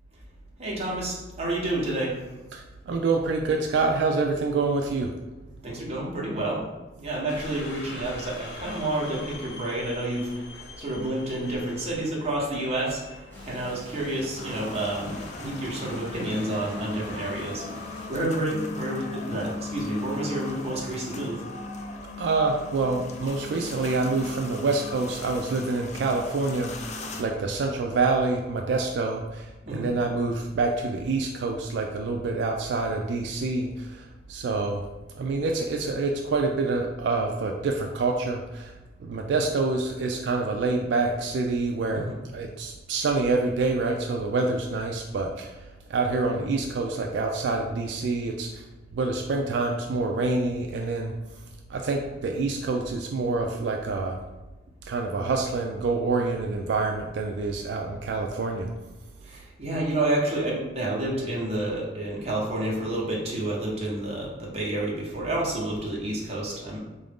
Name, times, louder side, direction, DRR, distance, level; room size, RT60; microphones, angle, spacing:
voice 1, 0.6-2.1 5.6-6.6 7.0-17.7 18.1-21.4 29.7-29.9 41.9-42.2 59.2-66.8, right 1 dB, 35° right, -4 dB, 1.0 m, -29 dB
voice 2, 2.5-5.1 22.2-34.8 35.2-38.7 39.0-42.1 42.3-45.5 45.9-48.6 48.9-51.1 51.7-54.2 54.8-58.7, right 3 dB, 80° right, 2 dB, 0.3 m, -27 dB
sound 1, 7.3-17.4, left 2 dB, 85° left, 0.7 m, -44 dB
sound 2, 13.3-21.4, left 2 dB, 10° left, 1.1 m, -46 dB
sound 3, 14.3-27.2, left 3 dB, 40° left, 0.4 m, -38 dB
3.8 x 2.5 x 3.5 m, 1.1 s
head